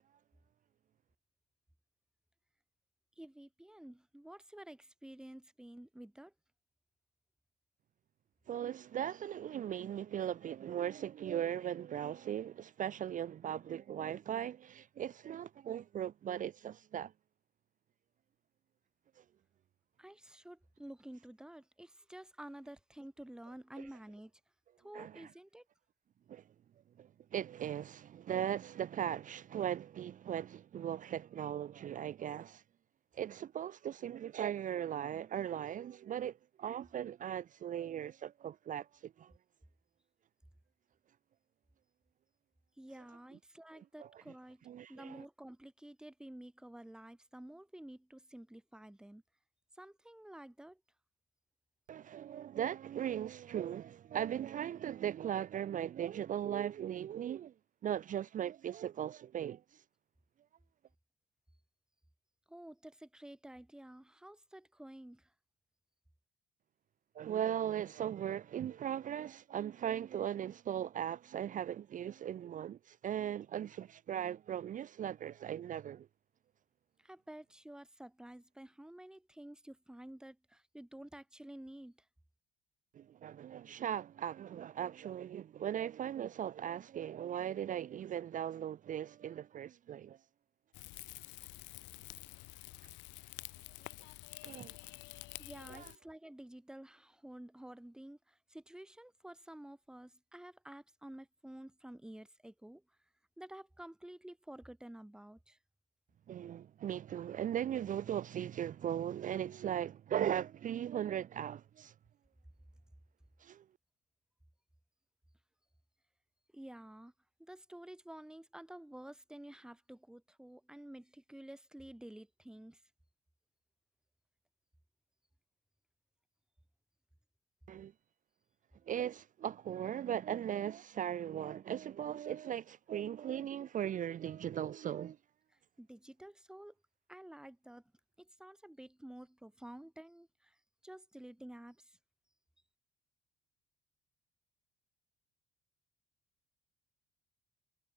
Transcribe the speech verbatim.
A V P N. What's your experience been with that? Well, it's definitely made me feel a bit more secure when browsing, especially on public Wi Fi. It's not foolproof, but it's a step. I should look into that. It's just another thing to learn and manage, though, isn't it? It is. That's the catch twenty twenty-two of technology, I guess. It's supposed to simplify our, li- our lives, but it often adds layers of complexity. Yeah, it's like that quite. The more complicated we make our lives, the more we need to simplify them. Something like that. That rings true. I've been trying to declutter my digital life lately, not just my physical space. Oh, that's a great idea. How's that going? Well, it's a work in progress. I'm trying to uninstall apps I haven't used in months and unsubscribe from newsletters I never read. I bet you are surprised by how many things you find that you don't actually need. Shocked, act- actually, when I find myself asking, why did I even download this in the first place? Oh, yeah, it's like a digital hoard- hoarding situation for some of us. I have apps on my phone from years ago that I have completely forgotten about. Mm, me too. And then you go to update your phone, and it's like I have three hundred apps. Yeah, the storage warnings are the worst, and you have to go through and meticulously delete things. It's a core but unnecessary one. I suppose it's like spring cleaning for your digital soul. Digital soul, I like that. It sounds a bit more profound than just deleting apps.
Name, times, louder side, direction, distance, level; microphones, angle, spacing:
voice 1, 3.2-6.3 20.0-24.3 24.8-25.6 42.8-49.2 49.8-50.8 62.5-65.3 77.0-82.0 95.4-102.8 103.4-105.6 116.5-117.1 117.4-122.8 135.8-136.7 137.1-137.8 138.2-140.5 140.8-142.0, right 1 dB, 5° right, 1.6 m, -51 dB
voice 2, 8.5-17.1 19.2-19.3 24.9-25.3 26.3-26.4 27.0-32.6 33.1-39.3 43.7-44.2 44.7-45.3 51.9-57.5 57.8-59.8 67.1-76.1 82.9-90.2 94.4-94.8 95.7-95.9 106.3-111.9 113.4-113.6 127.7-127.9 128.9-135.2, right 10 dB, 45° right, 0.8 m, -38 dB
Rain / Fire, 90.7-96.0, left 21 dB, 85° left, 1.2 m, -49 dB
cardioid pair, 110°, 18 cm